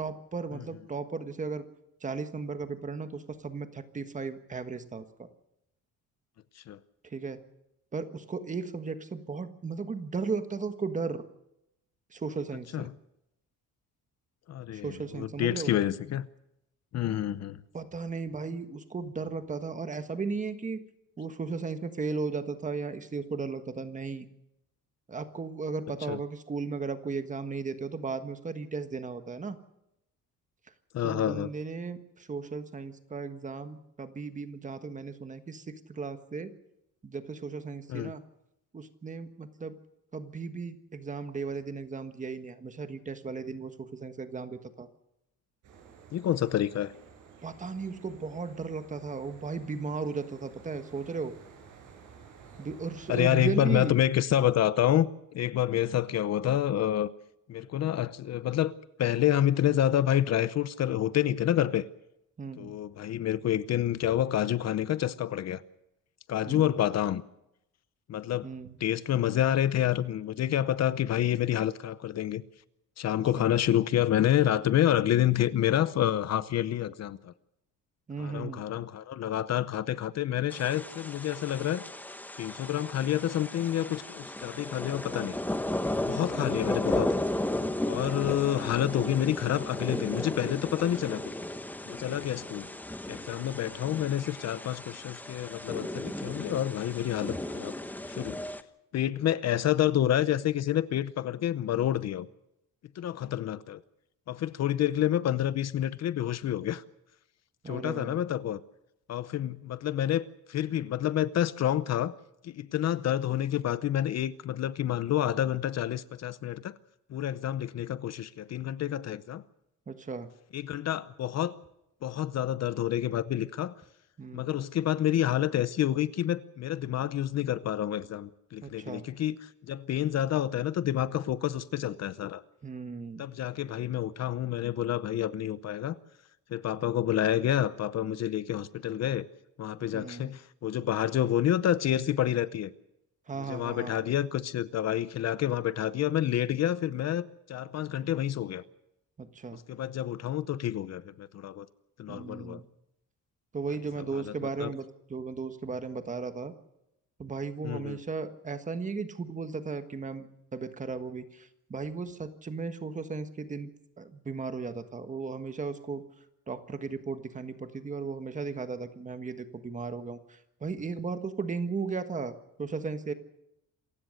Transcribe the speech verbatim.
Topper मतलब हम्म। Topper, जैसे अगर चालीस नंबर का पेपर है ना, तो उसका सब में थर्टी फाइव एवरेज था उसका। अच्छा। ठीक है। पर उसको एक सब्जेक्ट से बहुत मतलब कोई डर लगता था उसको, डर, सोशल साइंस अच्छा। से। अरे सोशल वो साइंस समझ रहे डेट्स की हो? वजह से क्या? हम्म हम्म हम्म। पता नहीं भाई, उसको डर लगता था। और ऐसा भी नहीं है कि वो सोशल साइंस में फेल हो जाता था या इसलिए उसको डर लगता था, नहीं। आपको अगर पता अच्छा। होगा कि स्कूल में अगर आप कोई एग्जाम नहीं देते हो तो बाद में उसका रीटेस्ट देना होता है ना। हाँ उस हाँ हाँ। बंदे ने सोशल साइंस का एग्जाम कभी भी, जहाँ तक मैंने सुना है कि सिक्स्थ क्लास से, जब से सोशल साइंस थी हम्म। ना, उसने मतलब कभी भी एग्जाम डे वाले दिन एग्जाम दिया ही नहीं है। हमेशा रीटेस्ट वाले दिन वो सोशल साइंस का एग्जाम देता था। ये कौन सा तरीका है? पता नहीं, उसको बहुत डर लगता था, वो भाई बीमार हो जाता था, पता है, सोच रहे हो? बी- और अरे यार एक बार रियली। मैं तुम्हें एक किस्सा बताता हूँ। एक बार मेरे साथ क्या हुआ था। अ, मेरे को ना अच, मतलब पहले हम इतने ज्यादा भाई ड्राई फ्रूट्स कर होते नहीं थे ना घर पे। हम्म। तो भाई मेरे को एक दिन क्या हुआ, काजू खाने का चस्का पड़ गया। काजू और हम्म। बादाम, मतलब हम्म। टेस्ट में मजे आ रहे थे यार, मुझे क्या पता कि भाई ये मेरी हालत खराब कर देंगे। शाम को खाना शुरू किया मैंने रात में, और अगले दिन थे मेरा हाफ ईयरली एग्जाम था। हम्म। खा रहा हूँ हम्म। खा रहा हूँ खा रहा हूँ लगातार खाते खाते मैंने शायद से, मुझे ऐसा लग रहा है तीन सौ ग्राम खा लिया था समथिंग, या कुछ कुछ ज्यादा ही खा लिया हो, पता नहीं। बहुत खा लिया मैंने, बहुत। और हालत हो गई मेरी खराब। अगले दिन मुझे पहले तो पता नहीं चला, मैं चला गया स्कूल। एग्जाम में बैठा हूँ, मैंने सिर्फ चार पांच क्वेश्चंस के मतलब आंसर लिखे होंगे, और भाई मेरी हालत खराब शुरू। पेट में ऐसा दर्द हो रहा है जैसे किसी ने पेट पकड़ के मरोड़ दिया हो, इतना खतरनाक दर्द। और फिर थोड़ी देर के लिए मैं पंद्रह बीस मिनट के लिए बेहोश भी हो गया। छोटा अरे था ना मैं तब, और और फिर मतलब मैंने, फिर भी मतलब मैं इतना स्ट्रांग था कि इतना दर्द होने के बाद भी मैंने एक मतलब कि मान लो आधा घंटा चालीस पचास मिनट तक पूरा एग्जाम लिखने का कोशिश किया। तीन घंटे का था एग्जाम। अच्छा। एक घंटा बहुत बहुत ज्यादा दर्द होने के बाद भी लिखा। हम्म। मगर उसके बाद मेरी हालत ऐसी हो गई कि मैं मेरा दिमाग यूज नहीं कर पा रहा हूँ एग्जाम लिखने के अच्छा। लिए, क्योंकि जब पेन ज्यादा होता है ना तो दिमाग का फोकस उस पर चलता है सारा। हम्म। तब जाके भाई मैं उठा हूँ, मैंने बोला भाई अब नहीं हो पाएगा। फिर पापा को बुलाया गया, पापा मुझे लेके हॉस्पिटल गए। वहां पे जाके हम्म। वो जो बाहर जो वो नहीं होता, चेयर सी पड़ी रहती है, हाँ मुझे हाँ वहां हाँ बैठा हाँ। दिया, कुछ दवाई खिला के वहां बैठा दिया, मैं लेट गया। फिर मैं चार पांच घंटे वहीं सो गया। अच्छा। उसके बाद जब उठाऊं तो ठीक हो गया, फिर मैं थोड़ा बहुत नॉर्मल हुआ। हम्म। तो वही भाई जो मैं सब दोस्त हालत के बारे में मतलब। बत, जो मैं दोस्त के बारे में बता रहा था, तो भाई वो हम्म हम्म। हमेशा, ऐसा नहीं है कि झूठ बोलता था कि मैम तबीयत खराब हो गई। भाई वो सच में सोशल साइंस के दिन बीमार हो जाता था। वो हमेशा उसको डॉक्टर की रिपोर्ट दिखानी पड़ती थी, और वो हमेशा दिखाता था कि मैम ये देखो बीमार हो गया हूँ। भाई एक बार तो उसको डेंगू हो गया था सोशल साइंस से।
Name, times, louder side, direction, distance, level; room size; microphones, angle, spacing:
voice 1, 0.0-1.7 2.0-5.3 7.1-7.4 7.9-11.2 12.1-12.9 14.7-15.7 17.7-20.8 21.2-24.2 25.1-29.6 31.0-36.5 37.0-38.2 38.7-39.7 40.1-44.9 47.4-51.3 52.6-53.9 62.4-62.8 66.5-66.8 68.4-68.8 73.4-73.5 78.1-78.7 86.3-86.7 107.6-108.2 119.9-120.3 124.2-124.5 128.6-129.0 132.6-133.3 139.9-140.4 143.3-144.0 149.2-149.6 152.1-152.7 153.5-156.5 157.2-160.3 160.5-163.7 164.0-166.0 166.5-173.1, right 4 dB, 20° right, 1.5 m, -36 dB
voice 2, 14.5-16.3 16.9-17.6 26.1-26.2 30.9-31.5 37.9-38.1 46.1-46.9 53.1-57.1 57.5-58.7 59.0-61.8 62.6-65.6 66.3-67.2 68.1-68.5 68.8-72.4 73.0-77.3 78.2-81.8 82.4-85.4 86.0-87.1 87.9-91.3 91.9-92.7 93.1-97.7 98.1-98.4 98.9-102.3 103.0-103.8 104.3-106.8 107.7-108.6 109.1-112.2 112.4-116.7 117.1-119.4 120.5-121.6 122.0-123.7 124.3-132.4 133.2-136.0 136.5-139.3 139.6-142.7 143.4-148.6 149.5-151.7 152.0-152.6 154.1-154.3 154.6-154.7 157.6-158.0, left 11 dB, 50° left, 0.8 m, -28 dB
sound 1, 45.6-53.2, right 6 dB, 60° right, 7.4 m, -53 dB
sound 2, 80.5-98.6, left 1 dB, 5° left, 0.9 m, -35 dB
27.5 x 16.0 x 6.5 m
cardioid pair, 175°, 34 cm